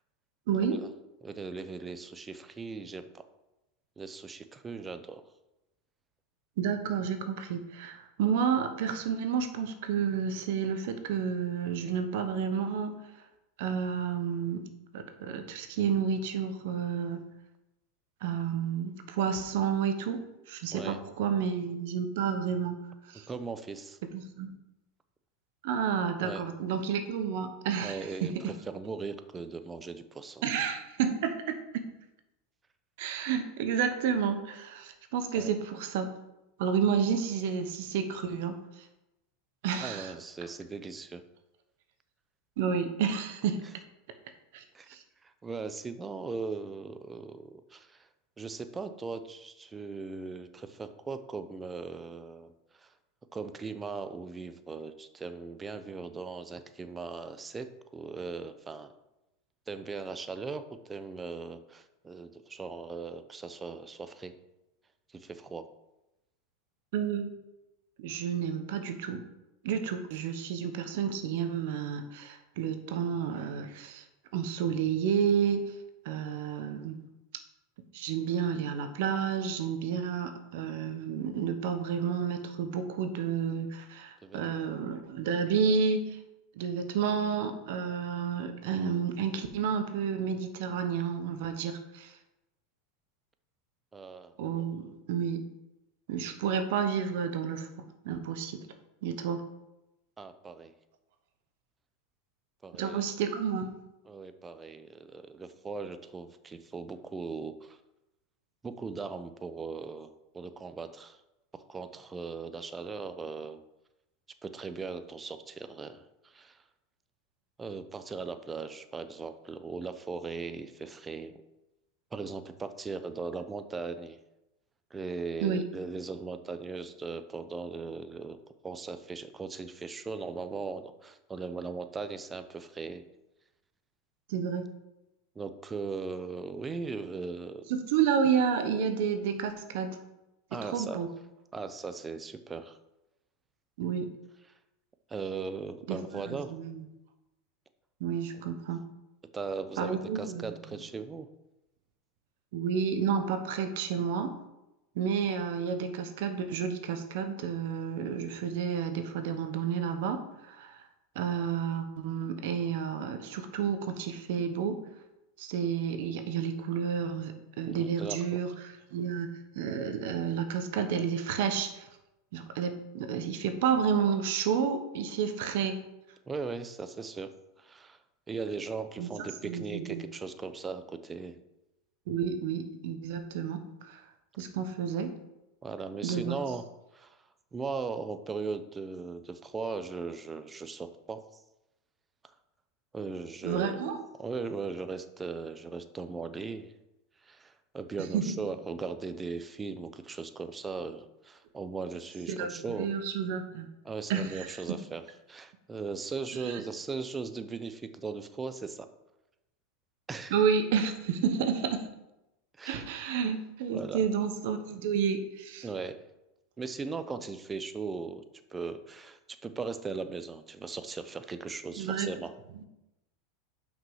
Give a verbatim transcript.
Voilà. Oui. Les, les, les sushis frits, j'aime pas. Les sushis crus, j'adore. D'accord, j'ai compris. Moi, personnellement, je pense que c'est le fait que je n'aime pas vraiment euh, euh, tout ce qui est nourriture, euh, euh, poisson et tout. Je ne sais pas Ouais. pourquoi, mais j'aime pas vraiment. Comme mon fils. C'est pour ça. Ah, Ouais. d'accord. Donc, il est comme moi. Ouais, il préfère mourir que de manger du poisson. Exactement. Je pense que c'est Ouais. pour ça. Alors, imagine si c'est si c'est cru, hein. Ah ouais, c'est c'est délicieux. Oui. Ouais, sinon, euh, je sais pas, toi, tu, tu préfères quoi comme, euh, comme climat ou vivre? Tu t'aimes bien vivre dans un climat sec ou, euh, enfin, t'aimes bien la chaleur ou t'aimes, euh, euh, genre, euh, que ça soit, soit frais, qu'il fait froid? Euh, je n'aime pas du tout. Du tout. Je suis une personne qui aime euh, le temps euh, ensoleillé. euh, J'aime bien aller à la plage. J'aime bien euh, ne pas vraiment mettre beaucoup de De vêtements? euh, d'habits, de vêtements. euh, un, un climat un peu méditerranéen, on va dire. Euh, Oh, oui. Je pourrais pas vivre dans le froid. Impossible. Et toi? ah, pareil, Toi pareil. aussi, t'es comme moi. Oui, pareil. Euh, Le froid, je trouve qu'il faut beaucoup. beaucoup d'armes pour, euh, pour le combattre. Par contre, euh, la chaleur, euh, tu peux très bien t'en sortir. euh. Euh, partir à la plage, par exemple, ou la forêt, il fait frais. Par exemple, partir dans la montagne, les, les, Oui. les zones montagneuses de- pendant le, le- quand ça fait, quand il fait chaud, normalement, dans la, la montagne, c'est un peu frais. C'est vrai. Donc, euh, oui, euh, Surtout là où il y a, il y a des, des cascades. C'est ah, trop ça, beau. ah, ça, c'est super. Oui. Euh, Des ben fois, voilà. je... Oui, je comprends. T'as- vous avez des Pareil. cascades près de chez vous? Oui, non, pas près de chez moi, mais euh, il y a des cascades, de jolies cascades. euh, je faisais euh, des fois des randonnées là-bas. Euh, et euh, surtout quand il fait beau, c'est il y, a il y a les couleurs, euh, des De la verdures. cour. il y a, euh, la, la cascade, elle est fraîche. Genre, elle est- euh, il fait pas vraiment chaud, il fait frais. Oui, oui, ça c'est sûr. Il y a des gens qui font Ça, des c'est... pique-niques et quelque chose comme ça à côté. Oui, oui, exactement. C'est ce qu'on faisait Voilà, mais de base. sinon, moi, en période de, de froid, je, je, je sors pas. Euh, je, Vraiment? ouais, ouais, je reste, euh, je reste dans mon lit, euh, bien au chaud, à regarder des films ou quelque chose comme ça. euh, Au moins, je suis C'est au la meilleure chaud. chose à faire. Ah ouais, c'est la meilleure chose à faire. Euh, seule chose, la seule chose de bénéfique dans le froid, c'est ça. Oui. Rester Voilà. dans son petit douillet. Ouais. Mais sinon, quand il fait chaud, tu peux, tu peux pas rester à la maison. Tu vas sortir faire quelque chose, C'est vrai. forcément.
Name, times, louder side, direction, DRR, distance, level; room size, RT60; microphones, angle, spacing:
voice 1, 0.5-0.8 6.6-12.9 13.6-14.7 14.9-17.2 18.2-22.8 23.1-23.3 24.1-24.5 25.6-28.6 30.4-31.8 33.0-36.1 36.6-38.6 39.6-40.1 42.6-43.6 44.5-44.6 44.9-45.0 66.9-67.3 68.0-69.2 69.6-74.0 74.3-75.6 76.0-77.0 77.9-86.2 86.6-92.1 94.4-95.5 96.1-97.7 98.0-98.6 99.0-99.4 102.7-103.8 125.4-125.6 134.3-134.7 137.7-140.0 140.6-141.1 143.8-144.1 145.9-146.8 148.0-148.8 149.8-150.5 152.5-154.3 154.9-160.8 161.1-164.8 165.4-168.5 168.9-171.9 172.3-175.8 179.0-179.1 179.4-180.0 182.1-184.0 184.4-185.2 186.0-186.4 193.4-194.0 198.1-198.3 202.3-203.7 204.1-204.8 206.4-206.6 210.3-211.9 212.7-215.7 221.8-222.1, right 7 dB, 70° right, 8 dB, 1.0 m, -30 dB
voice 2, 1.2-3.2 4.0-5.2 20.7-21.0 23.3-24.0 26.2-26.4 27.8-28.3 28.7-30.4 35.3-35.5 39.8-41.2 44.7-44.9 45.2-48.1 48.4-52.5 52.8-52.9 53.3-57.7 57.9-58.9 59.7-64.3 65.1-65.6 84.2-84.7 93.9-94.3 100.2-100.7 102.6-103.1 104.1-107.8 108.6-111.2 111.7-113.6 114.4-116.6 117.6-121.4 122.1-124.2 124.9-128.4 128.6-133.0 135.4-137.6 140.5-141.0 141.5-142.8 145.1-146.5 149.3-151.3 167.6-168.2 176.3-177.3 177.6-178.0 178.3-181.3 185.6-186.6 186.9-187.2 187.5-191.2 192.9-193.8 194.2-196.7 197.2-202.9 203.8-208.9 210.1-210.4 212.6-213.0 213.7-214.0 215.6-216.0 216.6-218.2 218.5-222.3, right 4 dB, 20° right, 10 dB, 0.6 m, -38 dB
5.9 x 5.3 x 5.6 m, 0.93 s
supercardioid pair, 120°, 0 cm